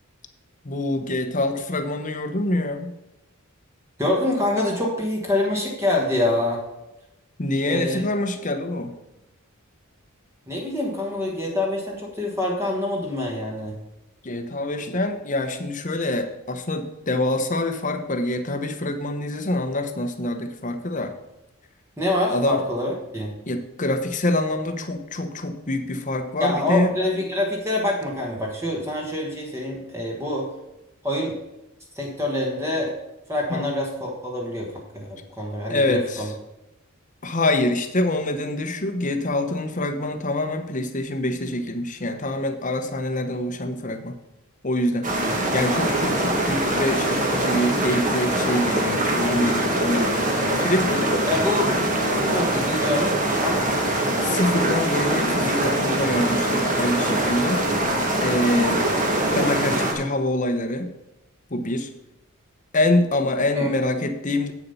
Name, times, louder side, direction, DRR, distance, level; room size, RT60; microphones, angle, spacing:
voice 1, 0.6-2.9 7.4-8.9 14.2-21.1 22.3-22.6 23.5-26.9 33.5-33.7 35.7-36.3 37.2-44.2 44.6-45.1 45.5-51.1 52.5-52.7 54.2-57.7 58.2-58.8 59.3-60.9 61.5-61.9 62.7-64.5, left 1 dB, 35° left, 7 dB, 0.9 m, -25 dB
voice 2, 4.0-6.6 7.7-8.0 10.5-13.7 22.0-23.3 26.4-30.5 31.0-31.4 31.9-32.9 33.3-34.7 34.9-36.3 51.3-51.7 52.3-53.6 63.5-63.7, left 1 dB, 15° right, -1 dB, 1.4 m, -25 dB
sound 1, 45.0-59.9, right 1 dB, 35° right, 1.7 m, -23 dB
8.3 x 7.0 x 5.5 m, 0.95 s
head